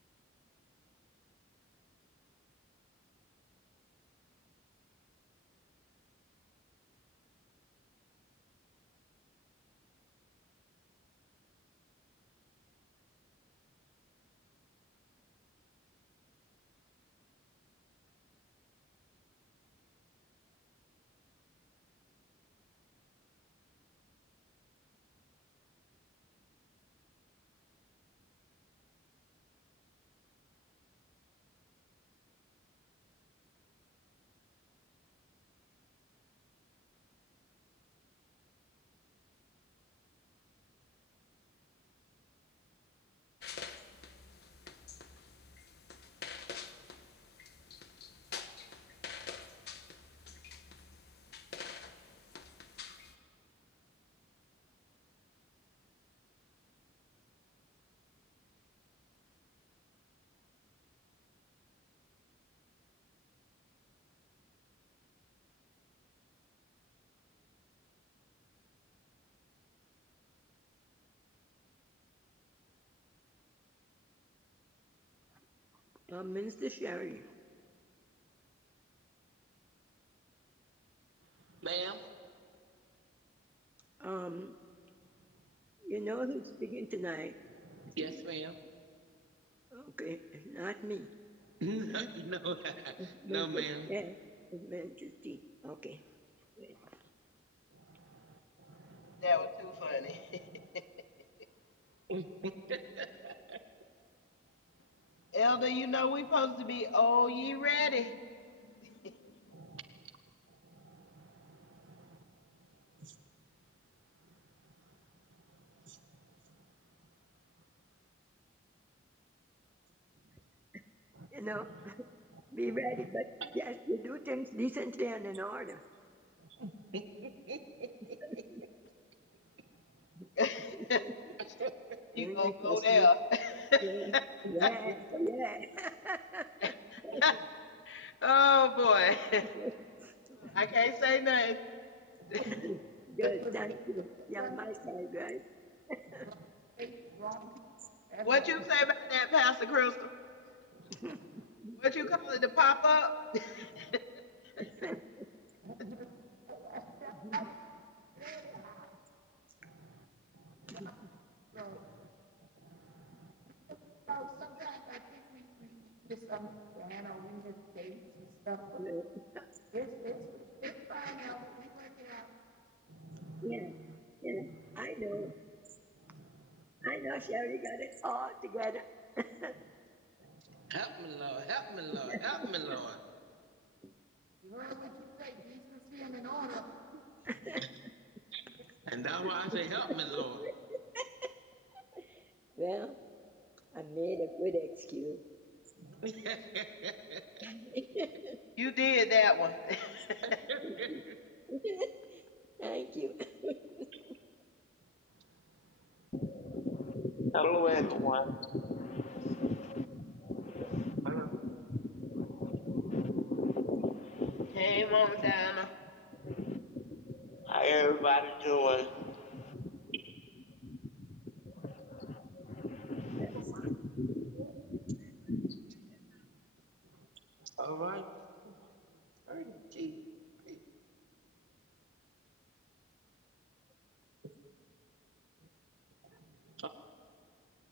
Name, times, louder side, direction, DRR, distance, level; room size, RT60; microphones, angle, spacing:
Raining Inside, 43.4-53.1, left 6 dB, 55° left, 1.3 m, -48 dB
voice 1, 76.1-77.2 84.0-84.5 85.8-87.3 87.9-88.2 89.7-91.1 92.0-92.1 93.0-94.1 94.5-96.0 96.6-97.0 120.7-120.8 121.3-122.1 122.5-125.8 128.2-128.6 130.2-130.3 130.7-131.3 132.2-133.1 133.8-134.1 134.5-136.7 137.0-137.2 139.5-140.7 142.6-142.8 143.1-145.4 145.9-146.3 150.9-151.8 154.5-155.3 157.2-157.5 160.7-160.9 168.8-169.5 173.4-173.8 174.2-175.4 176.8-178.9 179.1-179.6 181.9-182.8 183.8-183.9 187.2-187.7 189.2-191.3 191.7-193.0 193.7-195.2 197.4-198.4 200.6-201.0 201.5-202.2 202.6-204.2 206.5-206.6 207.8-207.9 209.4-209.6 210.6-210.7 223.0-223.3, right 1 dB, 10° right, 8 dB, 0.7 m, -40 dB
voice 2, 81.5-82.0 87.6-88.6 91.6-93.9 97.7-99.3 99.8-100.7 102.1-103.6 109.5-110.1 110.5-112.3 113.0-113.1 114.6-115.0 115.5-116.6 121.1-121.8 122.3-122.4 122.9-123.0 126.4-128.2 131.6-131.7 132.1-132.2 134.4-134.5 134.8-134.9 140.4-140.6 142.2-142.4 146.3-146.4 150.7-151.1 153.7-153.9 154.6-154.7 155.6-156.0 158.2-158.3 158.5-158.7 159.6-160.1 160.3-161.1 161.5-162.0 162.6-163.3 168.2-168.3 172.9-174.0 174.4-174.6 175.1-175.3 176.0-176.6 180.2-183.0 187.6-187.7 188.3-190.4 195.8-197.5 200.2-201.1 205.6-205.7 206.0-206.1 211.0-211.3 217.1-217.5 223.3-223.6 224.3-224.6 226.9-227.1 227.4-228.1 228.4-228.6 228.9-229.0 229.3-230.0 230.4-230.6 236.0-236.7, right 3 dB, 85° right, 7 dB, 1.7 m, -42 dB
voice 3, 99.2-100.2 105.3-108.2 109.0-109.1 130.4-131.0 132.2-133.8 134.6-134.7 136.6-136.7 137.2-137.3 137.9-139.4 140.4-141.6 142.3-142.4 148.3-149.9 151.8-153.9 198.6-200.2 214.5-215.7, left 5 dB, 70° left, 13 dB, 1.0 m, -28 dB
voice 4, 143.2-143.6 144.4-144.6 146.8-147.5 148.1-148.5 155.6-156.1 156.5-157.5 158.2-159.0 160.7-160.8 161.5-161.8 164.1-165.8 166.1-168.0 168.5-168.8 169.7-172.3 184.4-186.7, right 2 dB, 45° right, 4 dB, 2.2 m, -43 dB
voice 5, 206.1-215.3 216.2-220.0 220.6-221.2 221.4-225.0 225.3-225.5, left 2 dB, 35° left, 13 dB, 0.8 m, -35 dB
27.0 x 22.0 x 9.7 m, 2.2 s
head